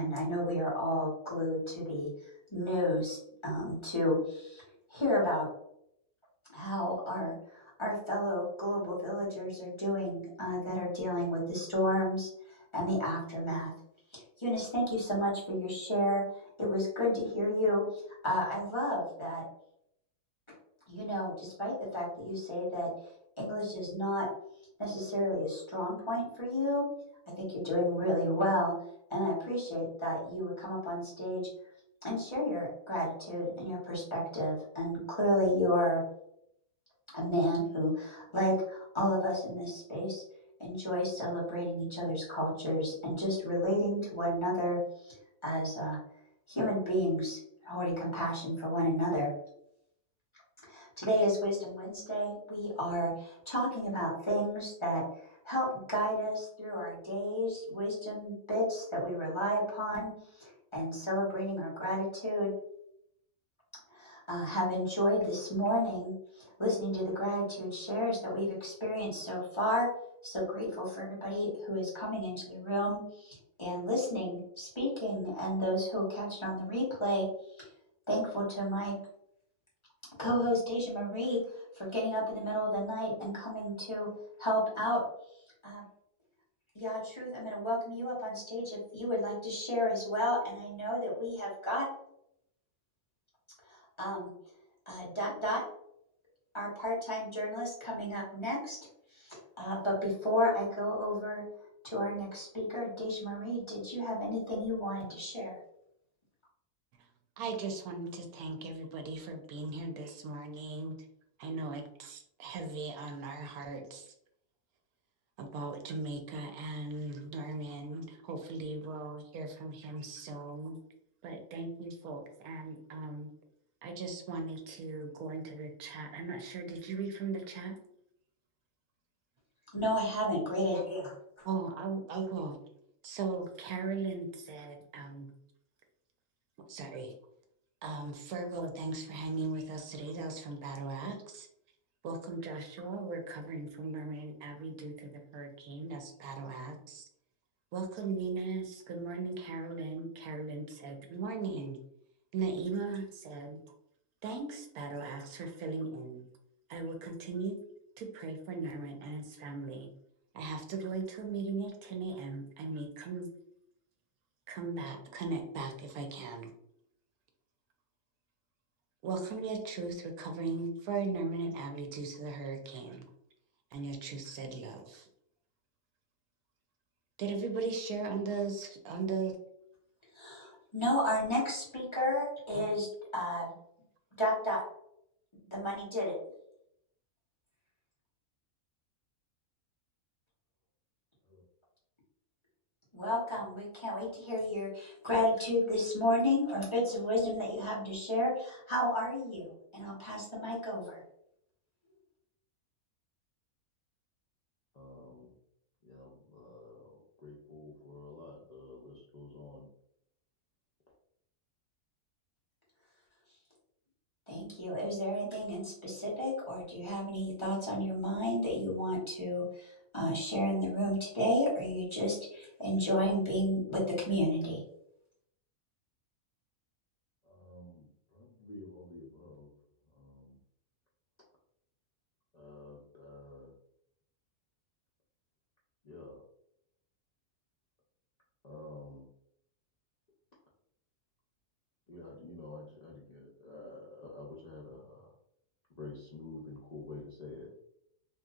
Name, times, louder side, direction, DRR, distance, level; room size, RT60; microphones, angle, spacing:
voice 1, 0.0-2.1 2.5-4.6 4.9-5.5 6.5-13.7 14.1-16.2 16.6-17.8 18.2-19.4 20.9-22.9 23.4-24.3 24.8-26.8 27.4-28.7 29.1-31.4 32.0-36.0 37.1-40.2 40.6-44.8 45.0-46.0 46.5-49.3 50.7-60.1 60.4-62.5 63.9-69.9 70.2-77.3 77.6-77.7 78.1-79.0 80.2-81.4 81.7-84.1 84.4-85.0 85.6-85.8 86.7-91.9 93.7-94.3 94.9-95.6 96.5-98.8 99.1-101.4 101.8-105.6 129.7-131.1 180.2-182.9 183.1-183.5 184.2-184.6 185.5-186.2 192.9-199.5 199.7-201.0 214.3-224.6, left 1 dB, 25° left, -6 dB, 0.9 m, -32 dB
voice 2, 107.4-111.0 111.4-114.1 115.4-120.8 121.2-123.3 123.8-127.8 131.4-132.6 133.0-135.3 136.6-137.1 137.8-141.5 142.0-147.0 147.7-151.8 152.3-153.6 154.2-156.3 156.7-157.6 158.0-159.9 160.3-163.3 164.5-166.5 169.0-173.1 173.7-175.1 177.2-179.4 182.5-182.7, right 4 dB, 80° right, 5 dB, 1.1 m, -38 dB
voice 3, 204.7-205.3 205.8-206.9 207.2-209.7 227.3-229.5 229.9-230.4 232.3-233.5 235.8-236.2 238.4-239.1 241.9-245.1 245.8-247.7, left 2 dB, 90° left, -5 dB, 0.3 m, -49 dB
3.0 x 2.7 x 2.3 m, 0.72 s
omnidirectional pair, 1.5 m